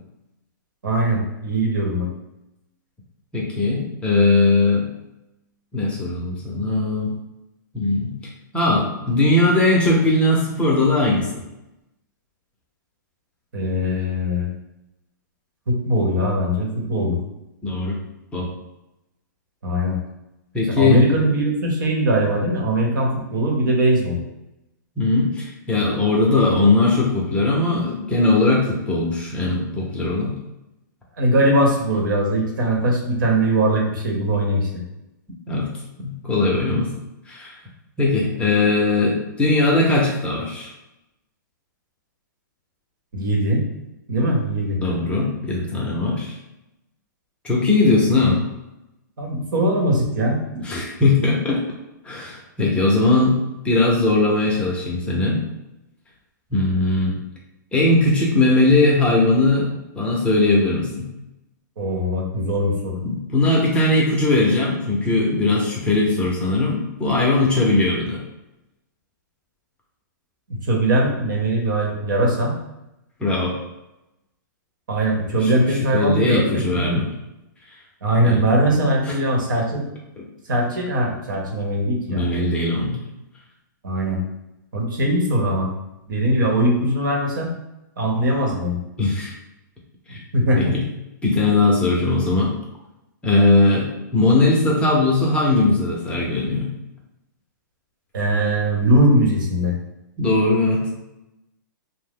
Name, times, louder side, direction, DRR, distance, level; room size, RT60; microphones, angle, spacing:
voice 1, 0.8-2.1 13.5-14.5 15.7-17.2 19.6-20.0 20.8-24.2 31.2-34.8 43.1-43.6 44.1-44.8 49.2-50.4 61.8-63.0 70.5-72.5 74.9-77.0 78.0-79.8 80.5-82.3 83.8-84.2 84.7-85.7 86.1-87.5 88.0-88.8 90.1-90.7 98.1-99.8, right 1 dB, 80° right, -1 dB, 1.0 m, -21 dB
voice 2, 3.3-4.9 5.7-7.1 7.7-8.1 8.5-11.4 17.6-18.0 18.3-18.5 20.5-21.0 25.0-30.4 35.5-35.7 36.0-36.9 37.3-37.6 38.0-40.7 44.8-46.3 47.4-48.4 50.6-51.6 52.0-53.4 53.6-55.4 56.5-57.1 57.7-59.7 59.9-61.1 63.0-68.2 73.2-73.5 75.4-77.1 78.2-78.4 82.1-83.0 89.0-89.3 90.1-90.2 90.6-90.8 91.2-92.5 93.2-96.7 100.2-100.9, left 2 dB, 10° left, -3 dB, 0.6 m, -19 dB
2.5 x 2.1 x 3.5 m, 0.92 s
hypercardioid pair, 145°, 11 cm